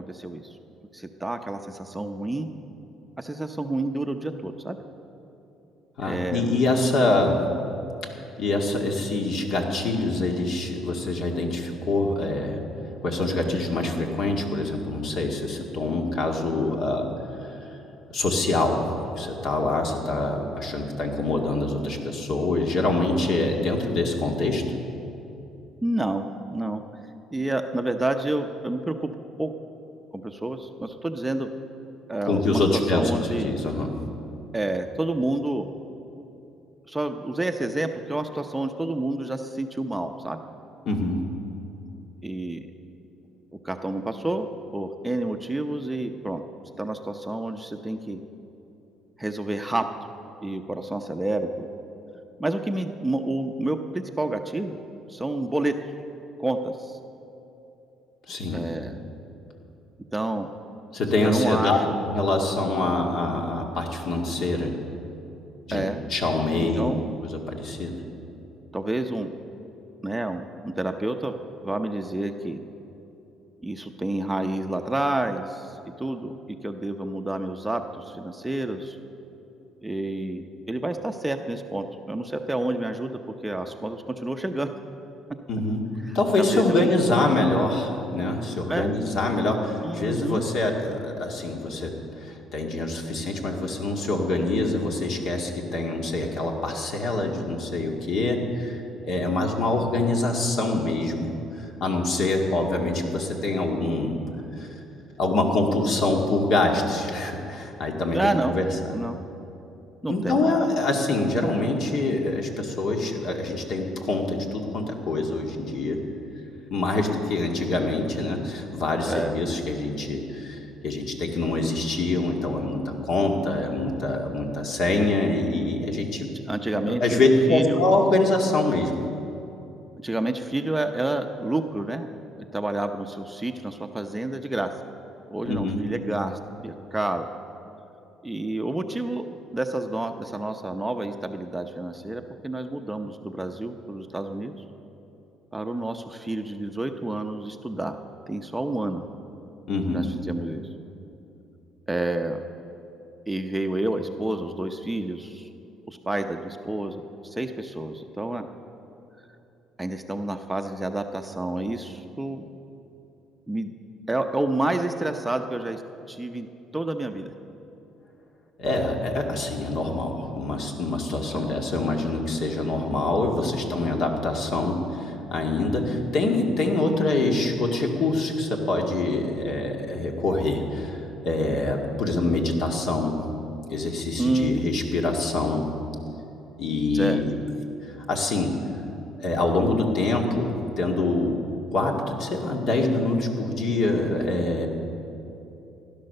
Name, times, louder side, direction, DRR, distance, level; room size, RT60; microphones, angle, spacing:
voice 1, 0.1-0.4 0.9-2.5 3.2-4.8 6.0-6.5 25.8-26.8 27.3-29.1 29.4-29.5 30.1-31.5 32.1-32.6 32.9-33.5 34.5-35.7 36.9-40.4 42.2-42.7 43.6-44.5 44.7-46.4 46.8-48.2 49.2-49.9 50.4-51.7 52.4-54.8 55.1-55.7 56.4-57.0 58.5-59.0 60.1-60.5 61.2-61.9 65.7-66.0 66.6-67.1 68.7-69.3 70.0-71.3 71.6-72.6 73.6-76.4 76.6-79.0 79.8-84.7 86.0-86.9 88.7-88.9 89.8-90.4 108.1-108.5 108.9-109.2 110.0-110.6 119.1-119.4 126.5-127.2 127.5-127.8 130.0-132.1 132.4-134.7 135.3-137.3 138.2-139.2 139.5-144.6 145.5-148.0 148.3-149.0 149.9-150.7 151.9-152.4 153.3-155.5 155.9-158.5 159.8-162.4 163.5-163.7 164.1-165.8 166.1-166.5 166.7-167.3 171.3-171.6 184.2-184.5 186.9-187.2, right 2 dB, 10° right, 5 dB, 0.7 m, -29 dB
voice 2, 6.0-7.4 8.4-12.6 13.0-17.1 17.4-17.5 18.1-18.9 19.2-24.6 32.2-33.9 40.9-41.2 58.3-58.6 60.9-61.8 62.1-64.8 65.7-65.8 66.1-66.9 67.2-67.9 85.5-85.8 86.1-91.9 92.2-101.3 101.8-104.2 104.6-104.7 105.2-108.2 108.5-108.7 110.1-116.0 116.7-120.6 120.8-126.3 126.7-128.9 135.4-135.8 149.7-150.0 168.6-183.2 183.7-185.7 186.6-187.3 188.1-188.6 189.2-191.4 191.7-194.7, left 2 dB, 60° left, 2 dB, 2.1 m, -25 dB
16.0 x 11.5 x 6.7 m, 2.9 s
cardioid pair, 110°, 0 cm